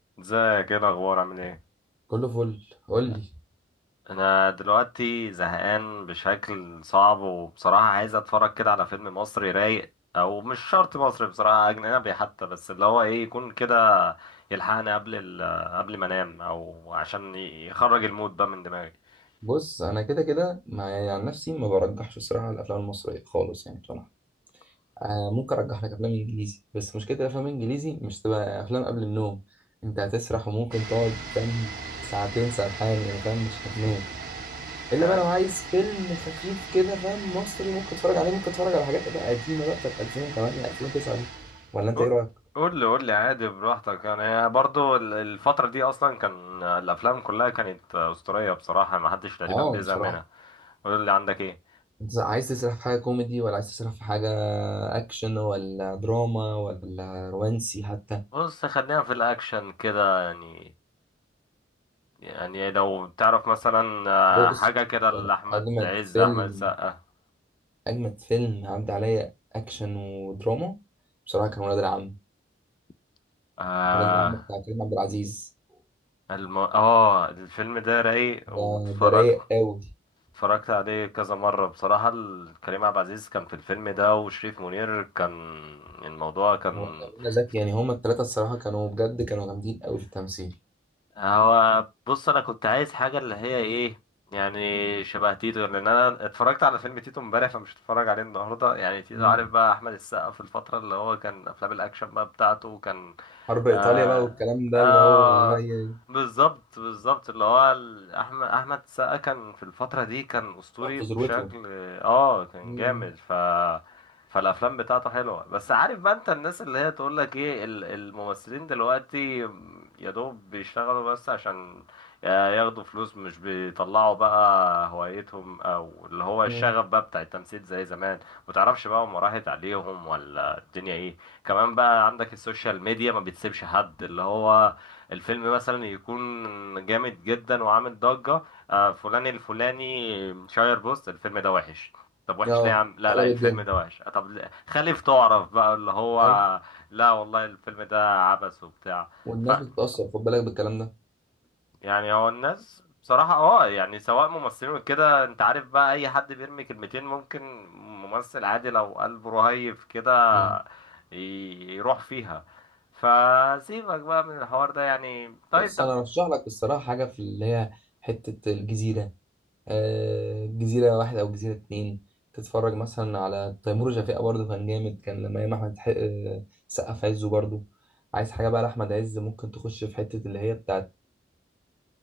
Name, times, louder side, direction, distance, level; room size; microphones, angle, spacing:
voice 1, 0.2-1.6 4.1-9.9 10.1-18.9 35.0-35.2 42.0-42.1 42.6-50.2 50.8-51.5 58.3-60.6 62.2-67.0 73.6-74.4 76.3-79.2 80.4-87.3 91.2-93.9 94.3-104.2 104.8-105.6 106.1-113.8 114.3-141.9 142.3-143.9 144.1-146.6 146.9-148.5 148.9-149.0 149.5-149.6 151.8-152.6 153.1-160.6 161.1-162.4 163.0-165.7, left 5 dB, 25° left, 0.3 m, -24 dB
voice 2, 2.1-2.6 2.9-3.3 19.4-24.0 25.0-29.4 29.8-31.7 32.0-34.0 34.9-41.3 41.7-42.3 49.5-50.1 52.0-58.2 64.3-64.6 65.1-65.9 66.1-66.7 67.9-70.7 71.3-72.1 73.9-75.5 78.5-79.8 86.7-86.9 87.2-90.5 99.1-99.4 103.5-105.9 110.8-111.5 112.6-113.1 126.5-126.7 142.4-142.7 143.1-143.6 146.2-146.4 149.2-150.9 160.3-160.5 165.6-167.7 168.0-169.1 169.7-172.0 172.3-176.4 176.7-177.6 178.1-180.9, right 1 dB, 10° right, 0.6 m, -27 dB
sound 1, 30.7-42.4 42.7-42.8, right 4 dB, 50° right, 0.7 m, -38 dB
6.3 x 2.1 x 2.3 m
head